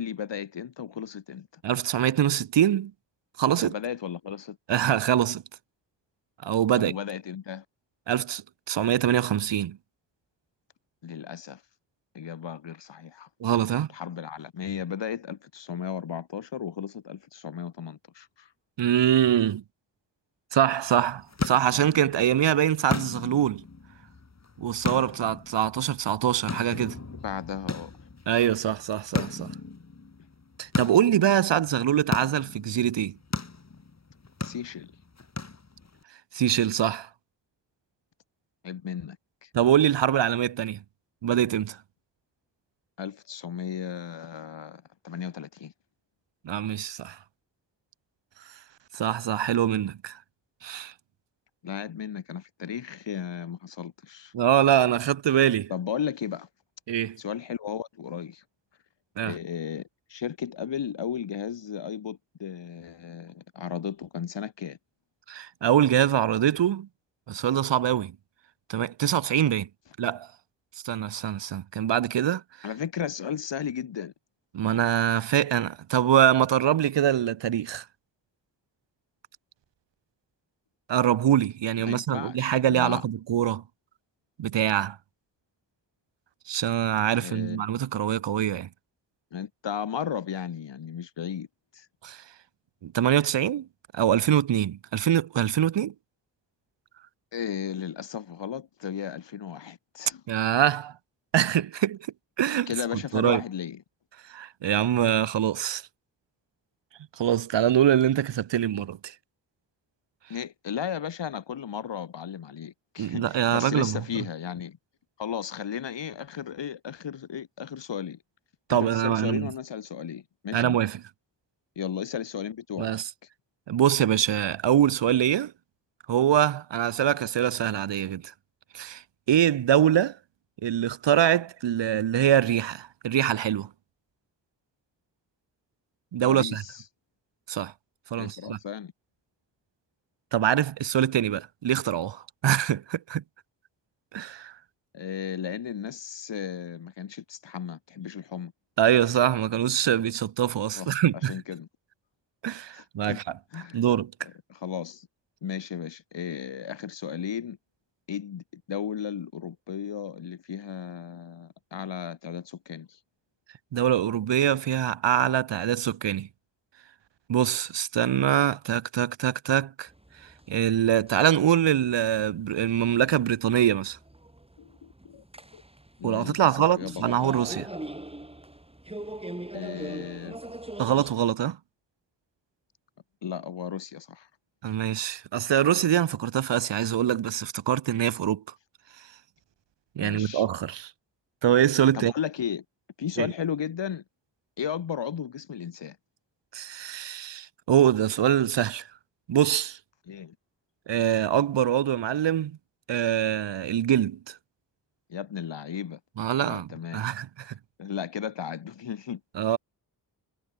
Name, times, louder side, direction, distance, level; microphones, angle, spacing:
voice 1, 0.0-1.6 3.6-4.6 6.8-7.6 11.0-11.6 12.1-13.3 13.9-18.5 27.2-27.9 34.4-34.9 38.6-39.5 43.0-45.7 51.6-54.3 55.7-56.5 57.2-58.4 59.2-59.8 60.1-64.8 72.6-74.1 81.8-83.0 87.2-87.8 89.3-91.5 91.7-91.9 97.3-100.2 102.7-103.8 110.3-114.8 115.2-118.2 118.7-120.8 121.8-123.0 136.2-136.8 138.2-138.9 144.9-148.5 150.7-150.9 151.3-151.7 152.7-153.2 153.5-153.9 154.2-155.1 155.4-157.6 158.1-163.0 174.6-175.2 175.5-175.6 176.0-177.2 179.5-180.4 183.2-184.3 190.0-190.4 191.9-192.6 193.0-194.0 194.6-196.0 200.1-200.4 205.1-206.0 206.4-207.1 207.8-209.2, left 8 dB, 75° left, 1.8 m, -35 dB
voice 2, 1.6-2.9 3.4-3.7 4.7-5.4 6.4-6.9 8.1-9.8 13.4-13.9 18.8-19.6 20.5-23.6 24.6-27.0 28.3-29.5 30.6-33.1 36.3-37.1 39.5-40.8 41.2-41.8 46.4-47.2 48.9-50.2 50.6-50.9 54.3-55.7 56.9-57.2 59.2-59.3 65.3-66.9 67.3-68.2 68.7-69.7 70.0-70.3 70.8-72.4 74.5-77.8 80.9-83.6 84.4-85.0 86.5-88.7 92.0-92.2 92.8-93.7 93.9-95.9 100.3-100.9 101.3-102.0 102.4-103.4 104.3-105.8 107.2-109.1 113.0-114.2 118.7-119.5 120.5-121.0 122.8-123.1 123.7-125.5 126.1-128.3 128.7-129.0 129.3-130.2 130.6-133.7 136.1-136.6 137.5-137.7 138.1-138.6 140.3-143.2 144.1-144.5 148.8-151.3 152.4-153.2 153.7-154.1 163.7-166.3 167.3-169.9 170.5-174.0 176.0-177.7 180.8-181.6 184.6-188.4 190.0-190.9 191.4-192.1 193.2-193.3 196.5-198.8 199.3-199.8 200.9-202.6 202.9-204.4 206.2-207.5 209.3-209.6, right 10 dB, 75° right, 1.0 m, -24 dB
sound 1, 20.9-36.0, left 4 dB, 35° left, 2.4 m, -36 dB
sound 2, 169.9-181.1, right 1 dB, 15° right, 3.3 m, -42 dB
cardioid pair, 40°, 44 cm